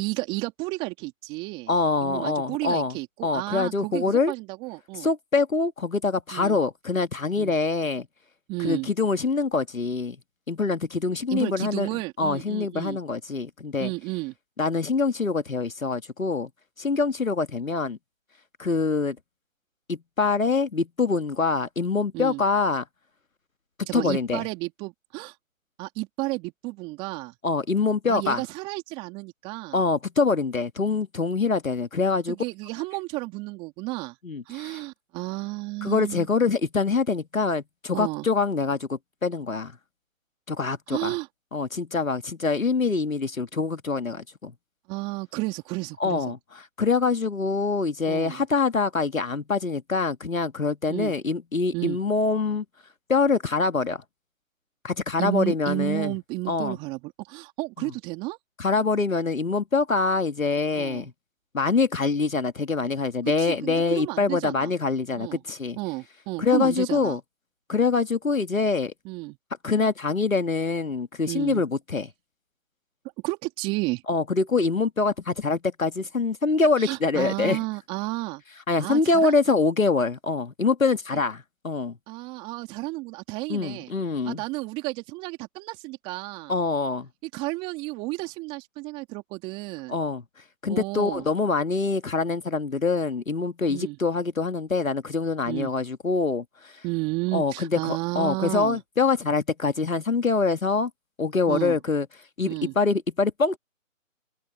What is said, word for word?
이가 이가 뿌리가 이렇게 있지. 어 잇몸 안쪽 어 뿌리가 어 이렇게 있고. 어 그래 아 가지고 거기서 쏙 고거를 빠진다고? 어. 쏙 빼고 거기다가 음. 바로 그날 음. 당일에 그 음. 기둥을 심는 거지. 임플란트 기둥 임플 식립을 하는 기둥을? 어 식립을 음음음. 하는 거지. 근데 음음. 나는 신경치료가 되어 있어 가지고 신경치료가 되면 그 이빨의 밑부분과 잇몸 음. 뼈가 붙어 잠깐만 버린대. 이빨의 밑부 아 이빨의 밑부분과 어 잇몸 아 뼈가. 얘가 살아있질 않으니까. 어 붙어 버린대. 동 동일하대래. 그래 가지고 그게 그게 한 몸처럼 붙는 거구나. 음. 그거를 아. 제거를 해 일단 해야 되니까 어. 조각조각 내 가지고 빼는 거야. 조각조각. 어 진짜 막 진짜 일 밀리 이 밀리씩 조각조각 내 가지고. 아 그래서, 그래서, 그래서. 어. 그래 가지고 이제 어. 하다 하다가 이게 안 빠지니까 그냥 그럴 음. 때는 잇 이 음. 잇몸 뼈를 갈아 버려. 같이 갈아 잇몸 버리면은 잇몸 잇몸 뼈를 어. 갈아 버려? 어 어 어. 그래도 되나? 갈아 버리면은 잇몸 뼈가 이제 어. 많이 갈리잖아. 되게 많이 갈리잖아. 그치. 내 근데 내 그러면 안 이빨보다 되잖아. 많이 갈리잖아. 어. 그치? 어. 어. 그래 그러면 안 되잖아. 가지고 그래 가지고 이제 음. 아 그날 당일에는 그 음. 식립을 못 해. 그 그렇겠지. 어 그리고 잇몸 뼈가 다 자랄 때까지 한 삼 개월을 기다려야 돼. 아. 아. 아니야 아 삼 자라 개월에서 오 개월. 어 잇몸 뼈는 자 자라. 어. 아 아 자라는구나. 아 음 다행이네. 아 음. 나는 우리가 이제 성장이 다 끝났으니까 어. 이 갈면 이게 어디다 심나 싶은 생각이 들었거든. 어. 근데 또 어. 너무 많이 갈아낸 사람들은 잇몸뼈 음. 이식도 하기도 하는데 나는 그 정도는 아니어 음. 가지고 음. 어 근데 거 어 그래서 아. 뼈가 자랄 때까지 한 삼 개월에서 오 개월을 어. 그 입 음. 이빨이 이빨이 뻥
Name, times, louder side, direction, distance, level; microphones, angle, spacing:
voice 1, 0.0-1.7 2.0-5.1 6.3-6.6 7.4-7.5 8.5-8.9 11.3-13.0 13.8-14.3 22.1-22.4 23.9-25.4 25.8-27.3 28.1-29.8 32.3-34.2 34.5-36.3 37.9-38.3 40.9-41.3 44.9-46.2 48.1-48.4 50.9-51.1 51.7-52.0 55.2-58.4 60.7-61.1 63.4-64.7 65.2-65.4 65.8-67.2 69.0-69.4 71.3-71.6 73.2-74.0 76.8-78.4 78.8-79.5 82.1-83.9 84.2-86.5 87.2-89.9 90.7-91.2 93.7-94.0 95.5-95.7 96.8-98.8 101.5-101.8 102.4-102.7, right 23 dB, 15° right, 2.7 m, -32 dB
voice 2, 1.7-3.0 3.2-4.3 4.9-8.1 8.6-10.2 10.5-11.9 12.2-13.9 14.6-16.5 16.8-18.0 18.6-19.2 19.9-22.8 23.9-24.4 27.4-28.4 29.7-32.4 34.2-34.8 35.8-39.7 40.5-41.1 41.5-44.5 46.0-46.4 46.8-52.6 53.1-54.0 54.8-56.1 56.5-56.8 57.8-57.9 58.6-61.1 61.5-65.8 66.4-67.2 67.7-68.9 69.6-72.1 74.1-77.6 78.7-82.0 83.5-84.4 86.5-87.1 89.9-90.2 90.6-96.8 97.3-100.9 101.2-102.1 102.4-103.6, left 4 dB, 80° left, 2.0 m, -25 dB
figure-of-eight pair, 155°, 40 cm